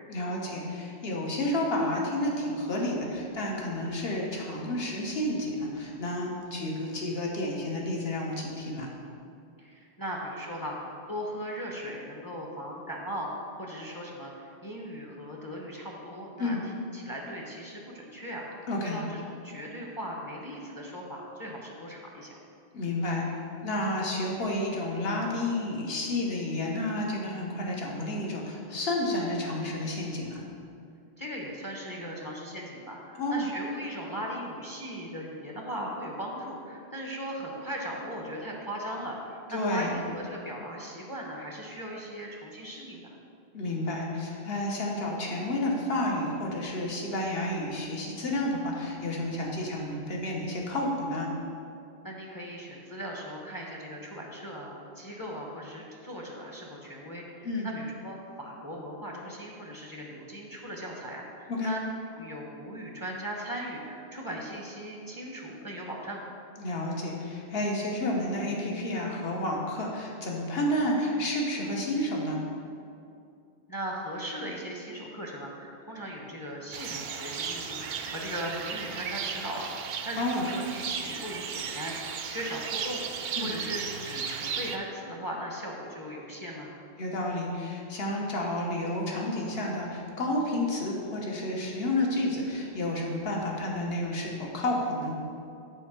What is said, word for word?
了解，有些说法啊听着挺合理的，但可能是常识陷阱呢。能举个几个典型的例子让我警惕吗？那比如说哈，多喝热水能够防感冒，或者是说什么英语和德语差不多，那嗯听起来对，其实不准确啊。像，OK，这种绝对化没例子的说法，最好是多查一下。明白。那学会一种拉丁语系的语言呢，就能很快的掌握另一种，算不算是常识的陷阱啊？这个也算是一个常识陷阱吧。那哦，学会一种拉丁语系的语言的话会有帮助，但是说很快掌握，我觉得太夸张了。那发对，音和这个表达习惯呢，还是需要一些重新适应的。明白。呃，想找权威的法语或者是西班牙语学习资料的话，有什么小技巧能分辨哪些靠谱呢？那您可以选资料的时候看一下这个出版社啊、机构啊，或者是作者啊是否权威。那比如嗯说法国文化中心或者是这个牛津出的教材啊，那，OK。有母语专家参与，出版信息清楚更有保障。了解，哎，学热门的 A P P 啊和网课，怎么判断适不适合新手呢？那合适的一些新手课程啊，通常有这个系统学习路径和这个英语专家指导啊。那如果说哦，你起步简单，缺少互动，或者是只纯背单词的话，那效果就有限了。有道理。想找旅游场景下的高频词或者是实用的句子，有什么办法判断内容是否靠谱呢？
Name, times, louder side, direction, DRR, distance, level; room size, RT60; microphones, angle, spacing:
voice 1, 0.1-8.9 16.4-16.6 18.7-19.0 22.7-23.2 23.6-30.4 33.2-33.4 39.5-39.9 43.5-51.3 57.4-57.7 61.5-61.7 66.6-72.4 80.2-80.5 83.4-83.5 87.0-95.2, left 1 dB, 65° left, -1 dB, 1.3 m, -30 dB
voice 2, 9.6-13.3 13.6-16.6 16.9-22.4 31.2-43.2 52.0-61.8 62.1-66.2 73.7-86.7, equal, 20° left, -2 dB, 0.8 m, -38 dB
sound 1, 76.7-84.8, right 6 dB, 70° right, 0.7 m, -35 dB
7.1 x 4.4 x 5.9 m, 2.5 s
omnidirectional pair, 1.1 m